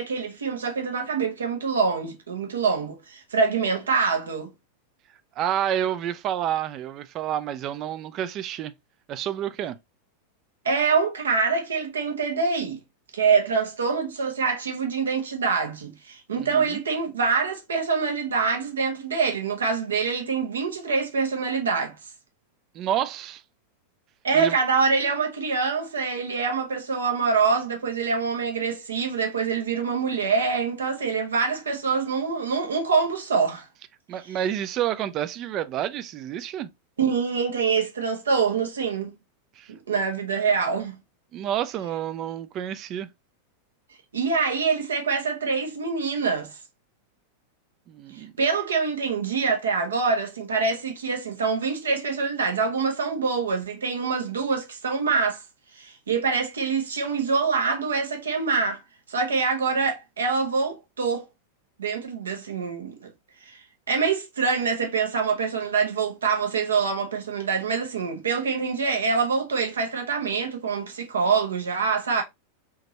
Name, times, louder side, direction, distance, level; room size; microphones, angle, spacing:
voice 1, 0.0-4.5 10.6-12.8 13.1-22.0 24.2-33.7 37.0-39.1 39.9-41.0 44.1-46.6 48.1-55.4 55.8-58.8 59.1-61.2 61.8-63.1 63.5-63.6 63.9-72.2, right 5 dB, 70° right, 0.9 m, -25 dB
voice 2, 5.4-8.7 9.1-9.8 16.3-16.8 22.7-23.4 24.3-24.6 34.1-36.7 39.6-39.7 41.3-43.1 47.9-48.3, right 10 dB, 35° right, 0.3 m, -29 dB
3.5 x 2.9 x 2.8 m
figure-of-eight pair, 90°, 0 cm